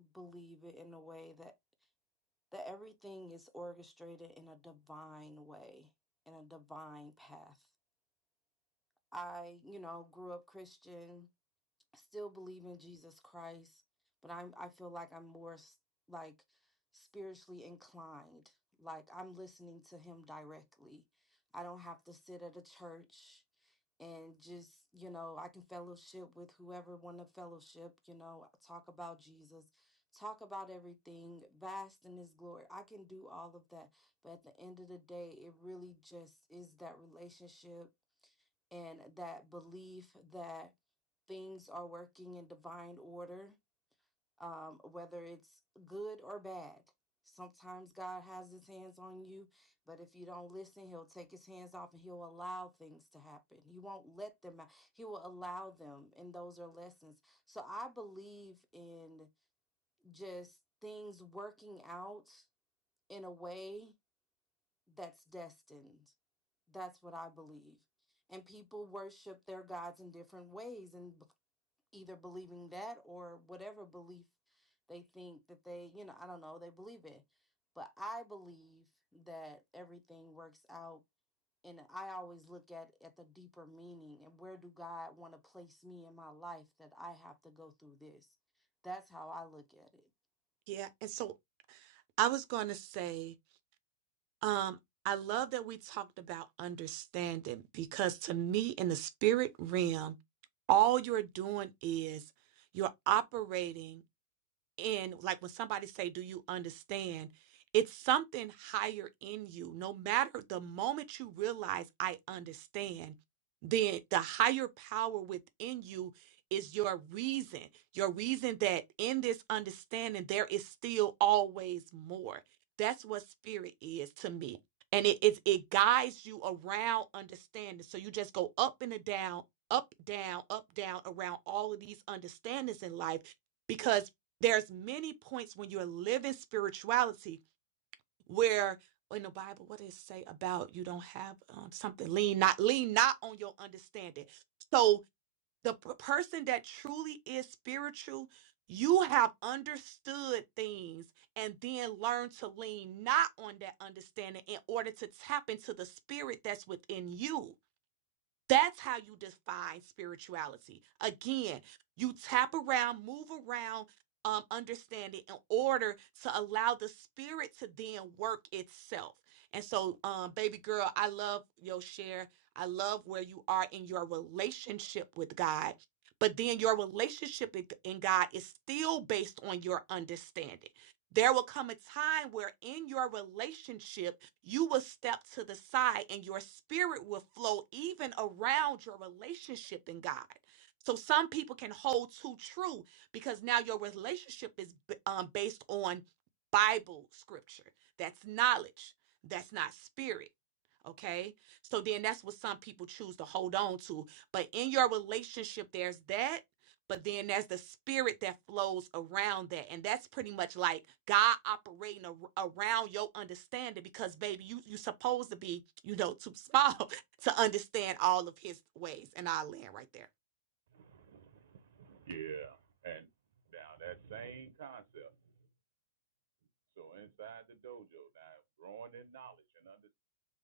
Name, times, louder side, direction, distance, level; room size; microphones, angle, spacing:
voice 1, 0.0-1.6 2.5-5.9 6.3-7.7 9.1-11.3 11.9-13.8 14.2-15.8 16.1-16.3 16.9-21.0 21.3-23.7 24.0-37.9 38.2-38.3 38.7-40.7 41.3-43.6 44.4-46.8 47.3-59.3 60.0-62.5 63.1-64.0 64.9-66.1 66.7-67.8 68.3-71.3 71.9-74.2 74.6-77.2 77.8-78.9 79.1-81.0 81.6-88.3 88.8-90.1, equal, ahead, 0.5 m, -49 dB
voice 2, 90.7-91.3 91.7-91.8 92.2-93.3 94.4-94.8 95.0-100.2 100.7-102.2 102.7-104.0 104.8-107.3 107.7-113.1 113.6-116.1 116.5-117.7 117.9-122.4 122.8-124.6 124.9-129.4 129.7-133.3 133.7-134.1 134.4-137.4 138.3-138.8 139.1-144.4 144.7-145.0 145.6-148.3 148.7-151.0 151.4-157.5 158.5-163.8 164.2-169.1 169.5-172.3 172.6-175.7 176.2-184.1 184.4-190.3 190.9-194.7 195.1-196.0 196.5-197.6 198.0-198.9 199.2-200.3 200.8-201.3 201.7-206.4 206.9-210.8 211.1-220.1, right 13 dB, 45° right, 0.5 m, -34 dB
voice 3, 220.7-223.1 223.5-225.1 226.8-229.9, right 8 dB, 80° right, 0.7 m, -48 dB
3.4 x 2.0 x 3.5 m
supercardioid pair, 140°, 0 cm